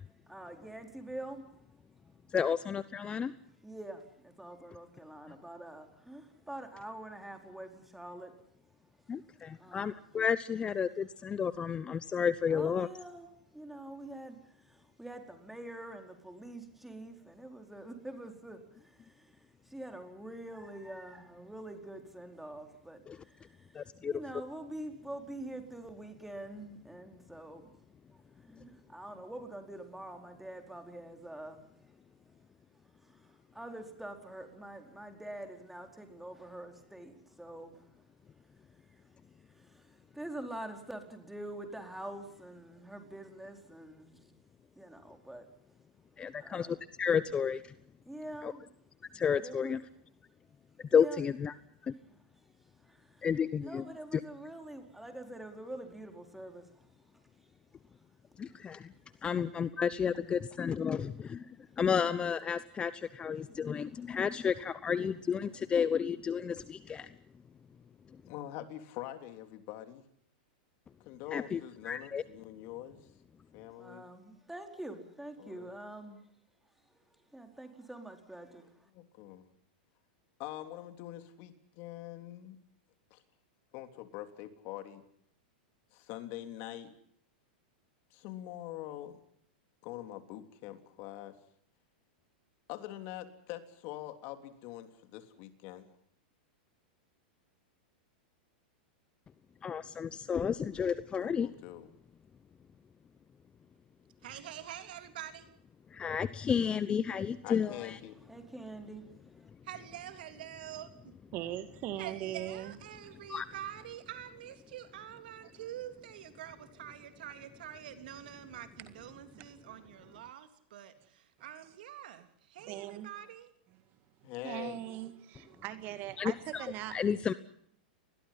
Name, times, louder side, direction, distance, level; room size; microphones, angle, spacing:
voice 1, 0.3-1.5 2.1-2.2 3.6-8.4 9.5-9.9 12.5-13.3 13.5-27.7 28.4-31.6 33.0-37.8 39.5-44.2 44.8-45.5 46.4-46.7 48.1-48.7 49.1-49.8 50.9-51.2 52.0-52.2 52.8-53.3 53.6-56.8 64.1-64.2 73.8-76.2 76.9-77.0 77.3-78.7 108.3-109.5, right 1 dB, 5° right, 4.5 m, -46 dB
voice 2, 2.3-3.3 9.1-12.9 23.1-23.2 23.7-24.1 46.2-47.6 48.4-48.5 49.1-49.8 50.9-51.5 51.8-51.9 53.2-53.8 54.1-54.2 58.4-58.9 59.2-61.5 61.8-67.1 71.3-72.2 99.6-101.5 105.9-108.0 113.3-113.4 126.2-126.6 126.9-127.3, left 7 dB, 20° left, 0.8 m, -31 dB
voice 3, 68.3-70.0 71.0-73.0 73.5-74.1 75.4-75.7 78.9-79.5 80.4-82.6 83.1-83.2 83.7-85.0 85.9-86.9 88.1-89.2 89.8-91.4 92.7-95.9 101.2-101.9 107.4-108.2 124.2-124.8, left 14 dB, 50° left, 3.3 m, -44 dB
voice 4, 104.2-105.5 109.6-111.1 112.0-123.5, right 11 dB, 70° right, 3.2 m, -46 dB
voice 5, 111.3-112.7 115.4-115.5 119.3-119.5 122.6-123.1 124.4-127.0, right 13 dB, 40° right, 2.0 m, -40 dB
29.0 x 21.0 x 5.7 m
hypercardioid pair, 125°, 5 cm